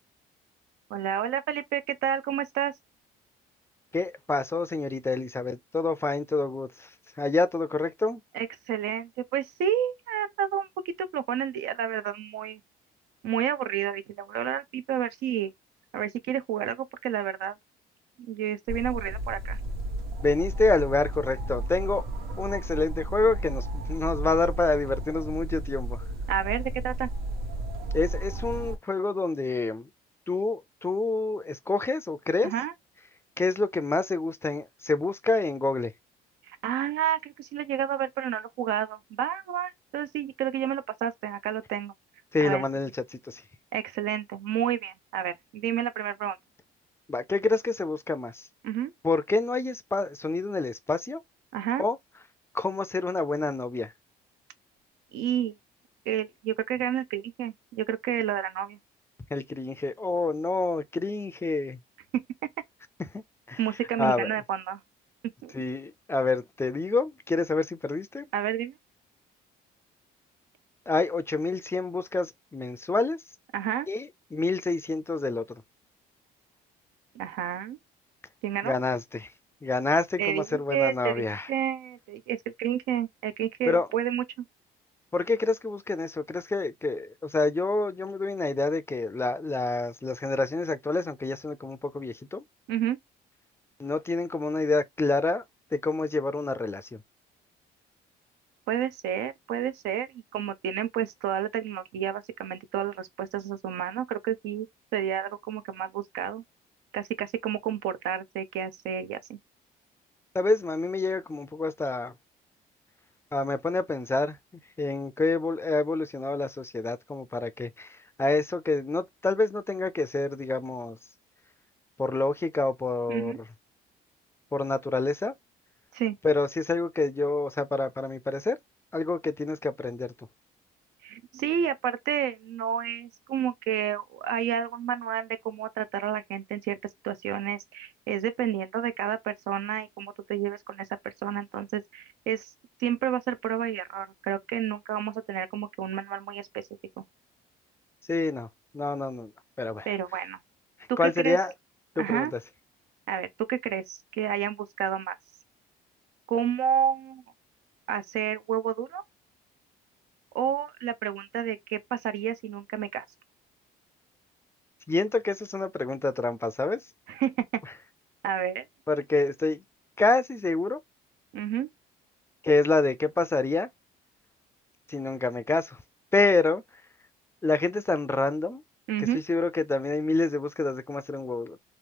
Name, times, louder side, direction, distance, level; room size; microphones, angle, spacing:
voice 1, 0.9-2.7 8.3-12.6 13.2-15.5 15.9-17.6 18.2-19.6 26.3-27.1 32.4-32.7 36.5-41.9 42.4-42.6 43.7-46.4 48.6-48.9 51.5-51.8 55.1-55.5 56.1-58.8 62.1-62.5 63.6-64.8 65.4-65.5 68.3-68.8 73.5-73.9 77.1-77.8 78.4-78.8 80.2-84.2 92.7-93.0 98.7-104.7 104.9-106.4 106.9-109.4 123.1-123.4 125.9-126.2 131.0-136.8 137.0-142.5 142.8-146.6 147.0-147.1 149.9-150.4 150.9-151.4 152.0-152.3 153.1-155.2 156.3-157.2 157.9-159.0 160.3-163.0 167.1-167.5 168.2-168.6 171.3-171.7 178.9-179.2, right 10 dB, 90° right, 0.6 m, -30 dB
voice 2, 3.9-6.9 7.2-8.2 20.2-22.0 22.4-26.0 27.9-29.9 30.3-32.5 33.4-35.9 42.3-43.4 47.1-48.5 49.0-51.2 51.8-52.0 52.5-53.9 59.3-61.8 63.1-63.2 63.5-63.6 64.0-64.3 65.5-68.2 70.9-73.2 73.9-75.4 78.6-79.3 79.6-81.5 83.7-83.9 85.1-92.4 93.8-95.4 95.7-96.9 110.3-112.1 113.3-114.4 114.8-121.0 122.0-123.4 124.5-125.3 126.2-128.6 128.9-130.1 148.1-148.5 148.7-149.3 149.6-149.9 151.0-151.5 152.0-152.3 164.9-166.8 168.9-169.6 170.0-170.8 172.4-173.7 174.9-175.8 176.1-176.6 177.4-178.6 179.0-181.6, left 3 dB, 15° left, 0.3 m, -27 dB
sound 1, 18.7-28.8, right 1 dB, 70° right, 1.1 m, -33 dB
2.9 x 2.0 x 3.3 m
cardioid pair, 110°, 17 cm